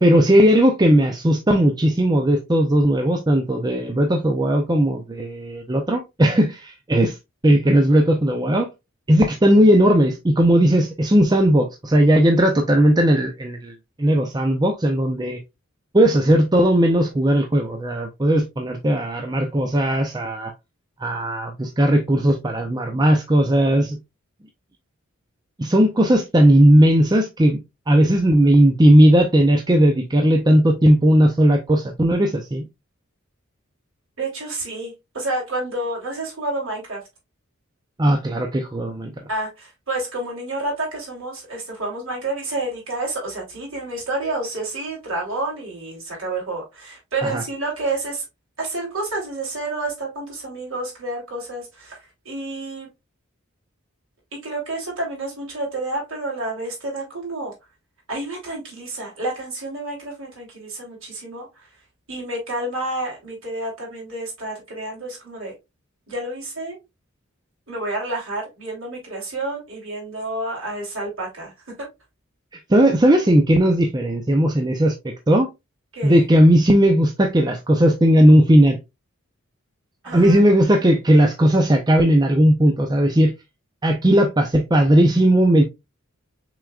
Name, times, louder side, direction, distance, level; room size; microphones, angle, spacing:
voice 1, 0.0-7.1 7.4-8.7 9.1-13.7 14.0-15.4 15.9-20.5 21.0-24.0 25.6-27.6 27.9-32.6 38.0-39.1 47.2-47.4 72.7-75.5 76.0-78.8 80.0-83.3 83.8-85.6, right 1 dB, 20° right, 0.5 m, -17 dB
voice 2, 34.2-37.0 39.3-48.2 48.6-52.0 52.2-52.9 54.3-57.5 58.1-61.5 62.1-65.5 66.1-66.8 67.7-71.5 71.8-71.9 75.9-76.2 80.0-80.4 80.7-80.8, right 2 dB, 65° right, 3.3 m, -29 dB
6.0 x 3.6 x 2.4 m
head